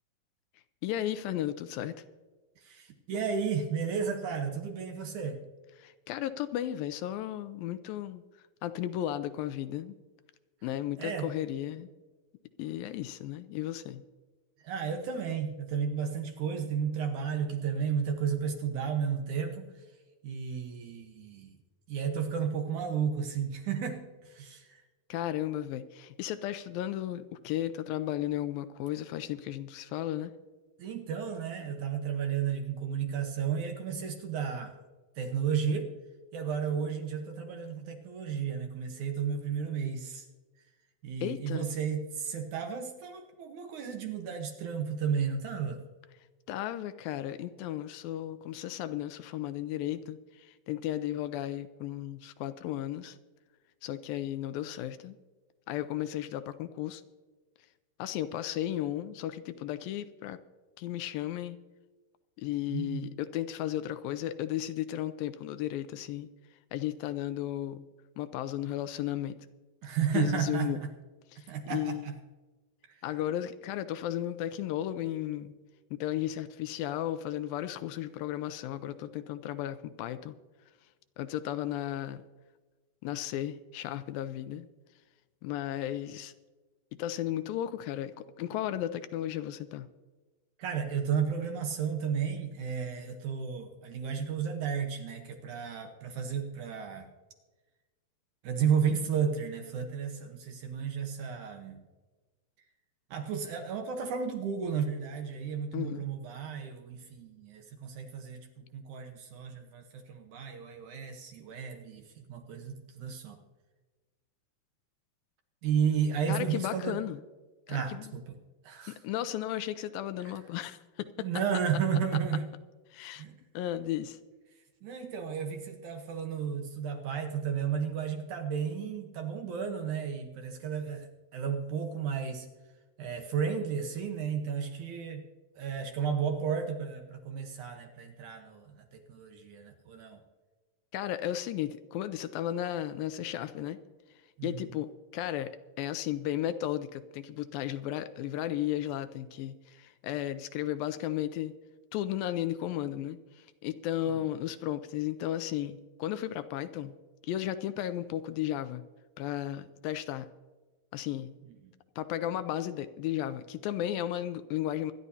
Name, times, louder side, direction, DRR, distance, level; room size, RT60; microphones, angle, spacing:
voice 1, 0.8-2.0 5.8-8.2 8.6-10.0 10.6-11.9 12.6-14.0 25.1-30.3 41.2-41.7 46.5-53.2 53.8-55.2 55.7-57.0 58.0-60.4 60.8-61.6 62.4-66.3 66.7-67.9 68.2-69.4 70.1-70.8 71.3-72.1 73.0-75.5 75.9-80.4 81.2-82.2 83.0-84.7 85.4-86.3 87.0-89.9 105.7-106.0 116.3-117.2 117.7-118.1 118.9-121.3 122.9-123.3 123.5-124.2 140.9-143.8 144.4-145.5 145.8-151.5 151.9-156.9 157.2-158.8 159.2-160.3 160.9-161.3 162.0-164.9, left 12 dB, 80° left, 11 dB, 2.2 m, -34 dB
voice 2, 2.6-5.4 11.0-11.3 14.6-19.7 20.2-21.5 21.9-24.8 30.8-34.8 35.2-35.9 36.3-40.3 41.0-45.8 62.7-63.1 69.8-70.9 71.5-72.1 72.9-73.2 90.6-97.1 98.4-101.8 103.1-113.4 115.6-117.0 117.7-118.4 118.6-119.0 120.2-120.3 121.2-122.5 123.2-123.4 124.8-132.5 133.0-135.2 135.6-140.2 144.4-144.7 161.6-161.7, right 7 dB, 65° right, 4 dB, 2.2 m, -33 dB
25.5 x 11.0 x 2.8 m, 1.2 s
omnidirectional pair, 4.3 m